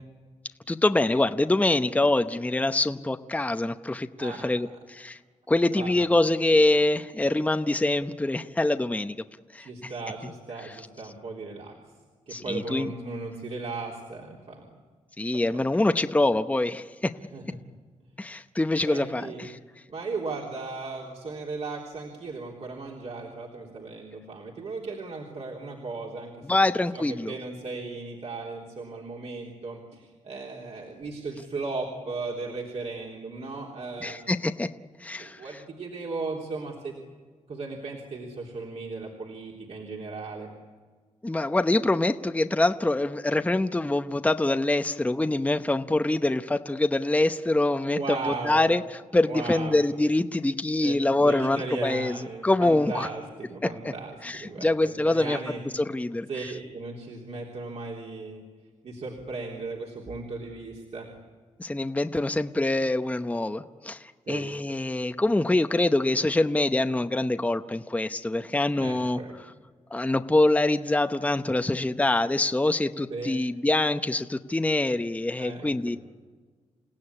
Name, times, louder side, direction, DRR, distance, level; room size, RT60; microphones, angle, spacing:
voice 1, 0.7-5.2 5.5-9.1 9.5-9.9 10.6-10.7 12.3-12.9 15.2-17.1 18.2-19.6 26.5-27.3 34.0-34.7 35.0-35.4 41.2-48.8 49.1-53.1 53.8-53.9 54.2-55.4 55.7-56.3 61.6-69.2 69.9-76.0, left 2 dB, 10° left, 8 dB, 0.8 m, -25 dB
voice 2, 4.2-4.6 5.7-6.1 9.6-11.7 12.3-14.6 15.3-15.6 17.3-17.6 18.8-19.4 19.9-26.6 26.9-34.3 35.2-36.9 37.5-40.5 47.8-48.7 49.2-49.8 50.8-55.6 56.3-58.4 58.8-61.1 64.3-64.5 68.7-69.3 73.1-73.4 75.4-76.0, right 3 dB, 60° right, -2 dB, 3.6 m, -36 dB
29.0 x 16.5 x 9.9 m, 1.5 s
cardioid pair, 90°, 12 cm